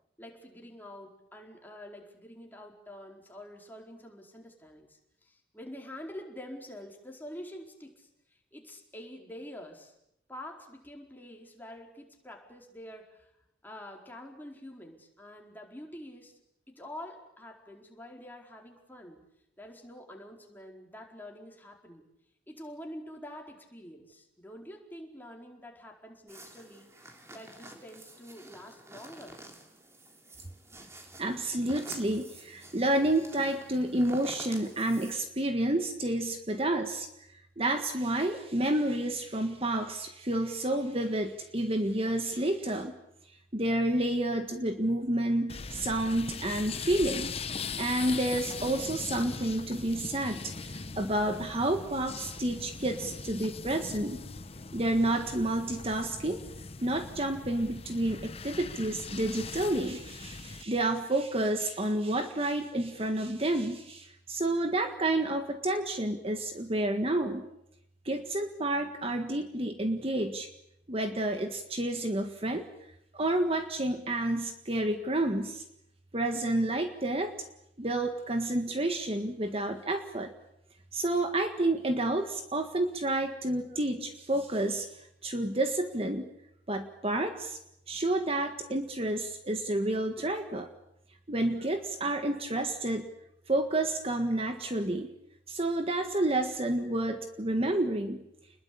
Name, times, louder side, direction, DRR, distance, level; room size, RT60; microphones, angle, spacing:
voice 1, 0.2-9.9 10.3-13.3 13.6-16.3 16.7-19.3 19.6-22.0 22.5-29.4, left 1 dB, 10° left, 1 dB, 4.5 m, -47 dB
sound 1, 26.3-35.1, right 1 dB, 15° right, 3.4 m, -49 dB
voice 2, 31.2-37.1 37.6-42.9 43.5-54.2 54.7-56.4 56.8-67.4 68.0-70.5 70.9-72.7 73.1-75.6 76.1-77.3 77.8-80.3 80.9-86.3 86.7-87.6 87.9-90.7 91.3-93.1 93.5-95.1 95.5-98.2, right 1 dB, 30° right, 6 dB, 1.7 m, -30 dB
sound 2, 45.5-60.6, left 4 dB, 35° left, 1.0 m, -40 dB
29.0 x 21.5 x 8.5 m, 0.81 s
head